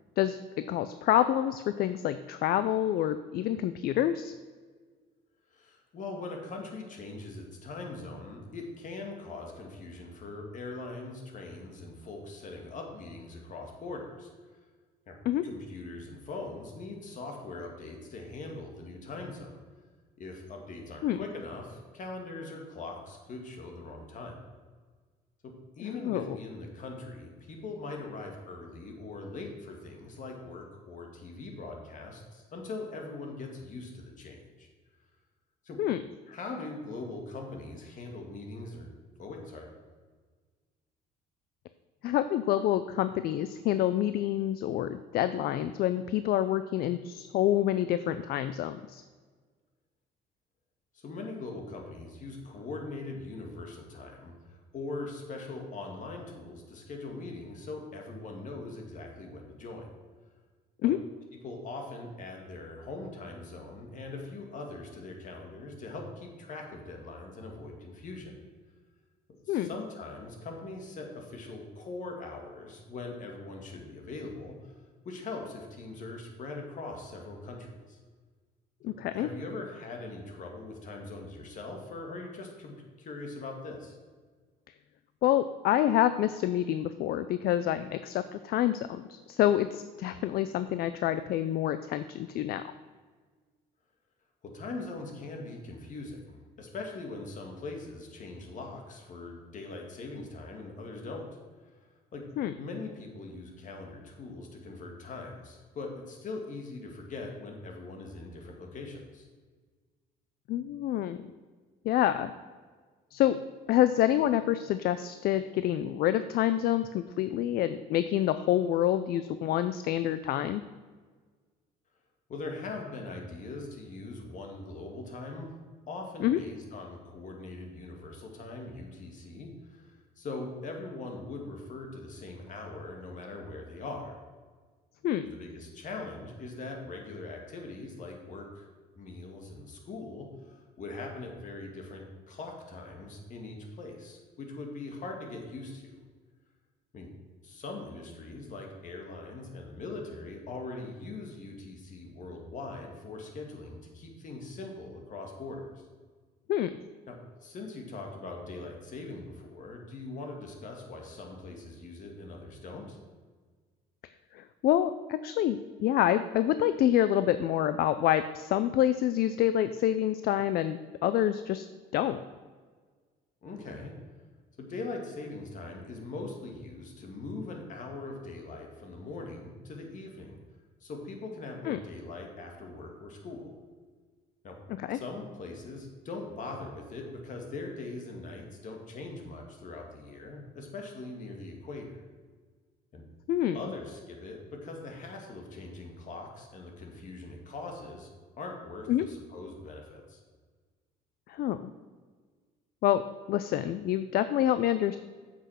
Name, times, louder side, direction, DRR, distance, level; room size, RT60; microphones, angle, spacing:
voice 1, 0.2-4.3 15.3-15.4 21.0-21.2 25.8-26.4 35.8-36.0 42.0-49.0 60.8-61.0 69.5-69.7 78.8-79.3 85.2-92.7 102.4-102.5 110.5-111.2 111.8-112.3 113.1-113.4 113.7-120.6 126.2-126.4 135.0-135.3 156.5-156.8 164.3-171.7 171.9-172.2 181.6-181.8 184.8-185.0 193.3-193.6 198.9-199.1 201.3-201.7 202.8-203.0 203.3-205.0, left 12 dB, 65° left, 12 dB, 0.4 m, -27 dB
voice 2, 5.5-14.3 15.1-15.2 15.4-19.6 20.2-24.5 25.4-34.7 35.6-35.8 36.3-38.9 39.2-39.7 50.9-59.9 60.8-60.9 61.4-68.4 69.3-74.7 75.1-78.0 79.1-84.0 94.5-101.2 101.7-102.2 102.6-109.3 122.3-125.5 125.9-134.2 135.2-138.7 138.9-146.0 146.9-147.1 147.4-155.9 157.1-163.0 173.4-173.9 174.6-180.4 180.8-183.5 184.4-184.6 184.9-192.0 192.9-193.0 193.5-198.1 198.4-200.2, left 3 dB, 50° left, 2 dB, 2.0 m, -41 dB
8.3 x 6.2 x 5.8 m, 1.4 s
cardioid pair, 110°, 17 cm